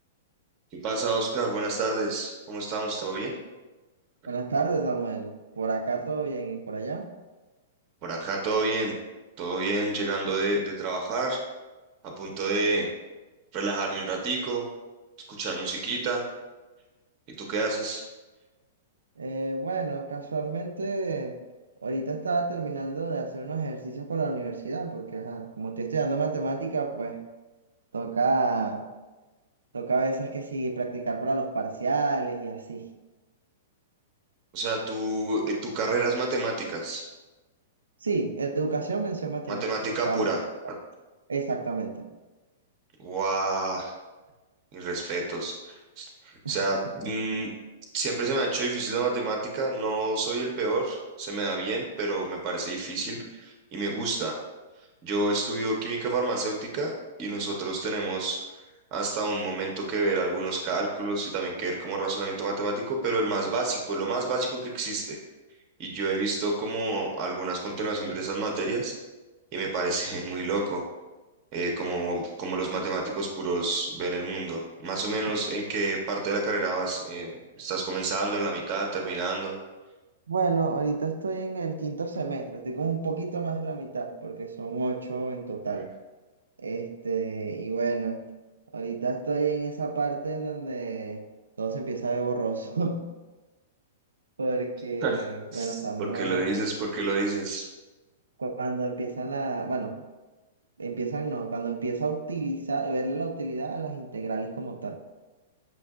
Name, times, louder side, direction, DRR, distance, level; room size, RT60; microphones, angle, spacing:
voice 1, 0.7-3.4 8.0-8.9 9.4-11.4 12.0-12.9 13.5-14.6 15.4-16.2 17.4-18.0 34.5-37.1 39.5-40.4 40.7-40.8 43.0-43.9 44.7-47.5 47.9-54.4 55.0-56.9 57.2-58.4 58.9-65.2 65.8-68.9 69.5-70.8 71.5-79.5 95.0-95.2 95.5-97.6, right 3 dB, 35° right, 1 dB, 0.6 m, -29 dB
voice 2, 4.3-7.1 19.2-21.3 21.8-27.2 27.9-28.9 29.7-32.9 38.0-40.3 41.3-42.1 46.4-46.6 80.3-85.9 86.6-88.2 88.7-91.3 91.6-93.0 94.4-96.4 98.4-100.0 100.8-104.9, right 4 dB, 75° right, 6 dB, 0.4 m, -30 dB
5.7 x 2.6 x 2.3 m, 1.2 s
figure-of-eight pair, 105°, 0 cm